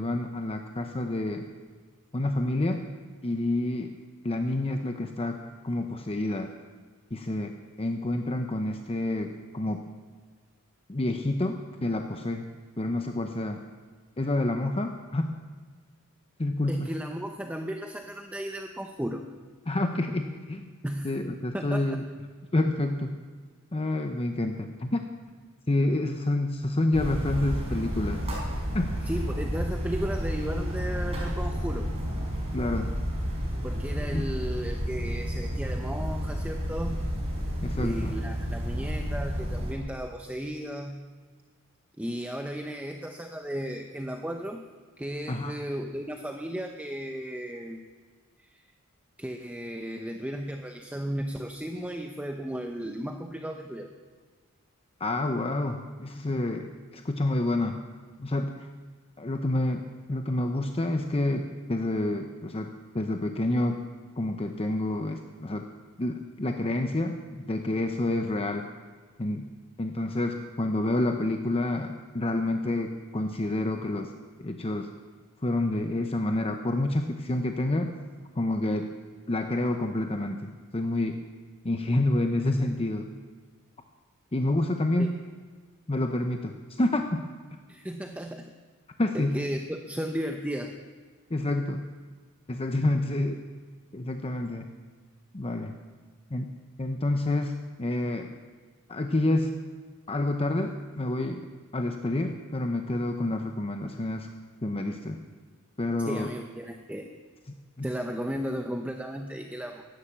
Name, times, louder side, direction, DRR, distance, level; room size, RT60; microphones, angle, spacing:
voice 1, 0.0-1.5 2.1-2.8 3.2-4.0 4.2-6.5 7.1-9.9 10.9-12.5 12.8-13.6 14.2-15.4 16.4-16.9 19.7-20.7 21.0-22.0 22.5-23.1 23.7-25.0 25.7-28.2 28.7-29.1 32.5-32.9 34.1-34.2 37.6-38.1 45.3-45.5 55.0-57.8 58.2-58.7 59.2-63.8 64.2-65.7 66.0-68.7 69.2-69.5 69.8-74.1 74.4-74.9 75.4-78.0 78.4-78.9 79.3-81.2 81.6-83.1 84.3-85.1 85.9-87.2 89.0-89.4 91.3-91.9 92.5-93.4 93.9-94.7 95.3-95.8 96.3-96.5 96.8-98.3 98.9-99.5 100.1-101.4 101.7-104.3 104.6-105.2 105.8-106.3 107.8-107.9, left 2 dB, 25° left, 5 dB, 0.8 m, -28 dB
voice 2, 16.7-19.2 20.8-21.1 21.5-22.0 29.1-31.9 33.6-37.0 37.8-41.0 42.0-44.6 45.0-47.8 48.4-48.6 49.2-53.9 85.0-85.1 87.7-88.5 89.1-90.7 106.0-107.1 107.8-109.8, equal, 5° right, 4 dB, 0.7 m, -35 dB
sound 1, 26.9-39.7, equal, 30° right, 5.1 m, -31 dB
16.0 x 11.5 x 7.4 m, 1.5 s
head